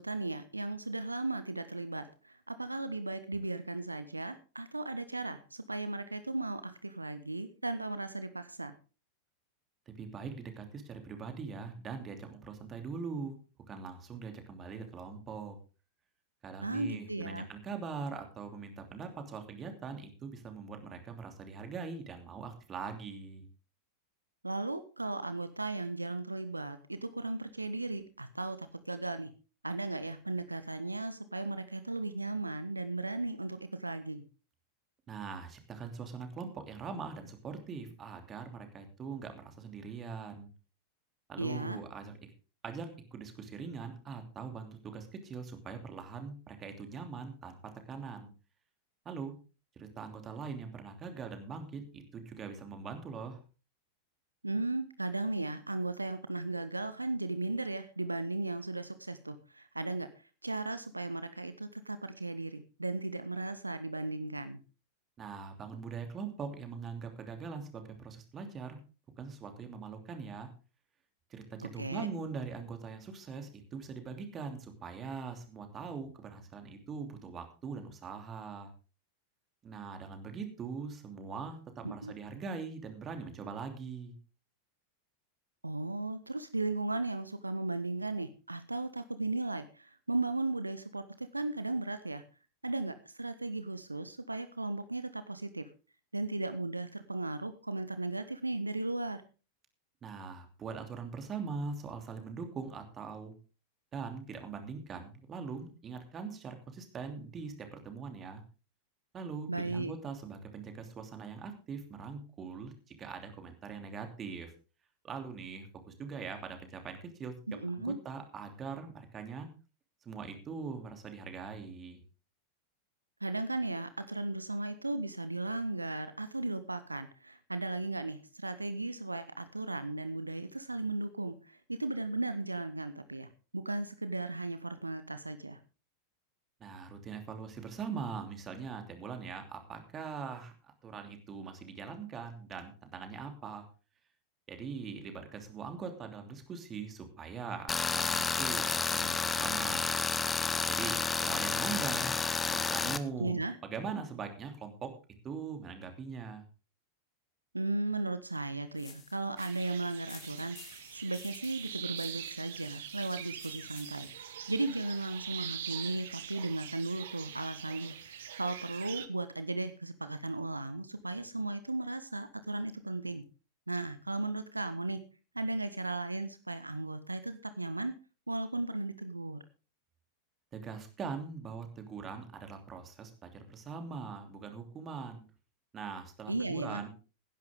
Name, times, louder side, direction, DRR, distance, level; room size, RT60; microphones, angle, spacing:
voice 1, 0.0-8.7 16.6-17.5 24.4-29.3 29.6-34.2 41.4-41.8 54.4-64.6 71.8-72.1 81.8-82.1 85.6-92.2 92.6-95.7 96.1-99.2 109.5-109.9 117.5-118.0 123.2-135.6 153.2-153.6 157.5-173.2 173.7-175.0 175.3-177.9 178.3-179.4 186.3-186.8, right 2 dB, 85° right, 12 dB, 0.8 m, -36 dB
voice 2, 9.9-13.4 13.7-15.6 16.4-23.5 35.1-40.5 41.3-42.1 42.6-48.3 49.0-49.3 49.8-53.4 65.2-68.8 69.2-70.5 71.3-78.7 79.6-84.2 100.0-103.3 103.9-108.4 109.1-114.5 115.0-117.4 117.8-119.5 120.0-122.0 136.6-143.6 144.5-149.9 150.7-152.1 152.4-154.9 155.2-156.4 180.5-185.2 185.7-186.9, right 5 dB, 25° right, 6 dB, 2.9 m, -42 dB
Tools, 147.7-153.0, left 4 dB, 15° left, 0.9 m, -31 dB
sound 1, 158.8-164.3, left 7 dB, 35° left, 3.2 m, -55 dB
sound 2, 159.4-169.1, right 10 dB, 60° right, 1.2 m, -44 dB
17.0 x 10.5 x 3.6 m, 0.34 s
figure-of-eight pair, 90°, 0 cm